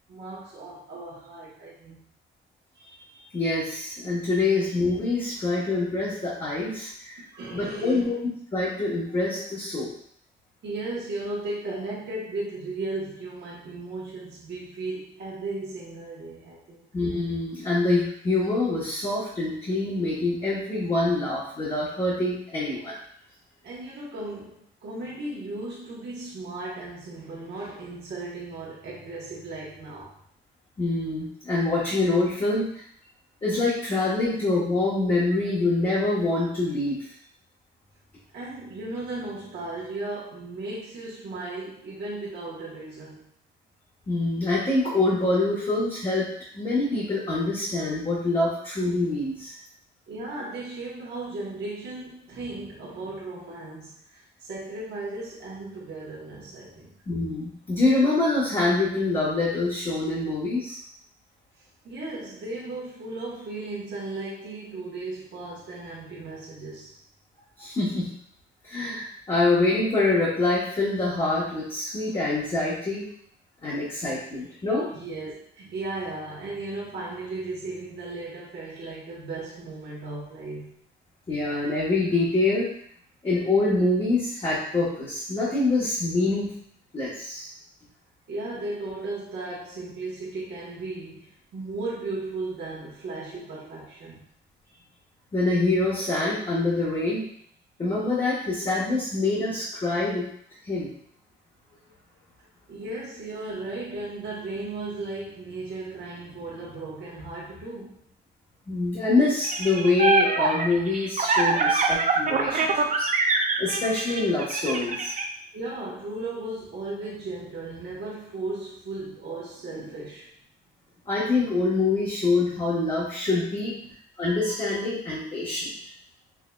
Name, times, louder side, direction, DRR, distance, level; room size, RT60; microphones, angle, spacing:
voice 1, 0.1-2.0 7.3-8.1 10.6-16.9 23.6-30.1 38.3-43.3 50.1-57.0 61.8-66.9 74.9-80.7 88.3-94.2 102.7-108.0 115.5-120.3 123.8-123.9, right 2 dB, 60° right, -7 dB, 1.2 m, -36 dB
voice 2, 3.3-7.2 7.5-8.2 8.5-9.9 16.9-22.9 30.8-32.8 33.4-37.0 44.1-46.3 46.5-49.6 57.1-60.8 67.6-68.1 68.6-73.0 73.6-74.9 81.3-82.7 83.2-86.5 86.9-87.5 95.3-97.2 97.8-100.2 100.6-100.9 108.7-113.1 113.6-115.1 121.0-123.7 124.2-125.7, left 2 dB, 30° left, -9 dB, 1.3 m, -25 dB
sound 1, 109.4-115.2, right 4 dB, 40° right, 0.5 m, -24 dB
4.7 x 2.7 x 2.3 m, 0.65 s
cardioid pair, 90°, 20 cm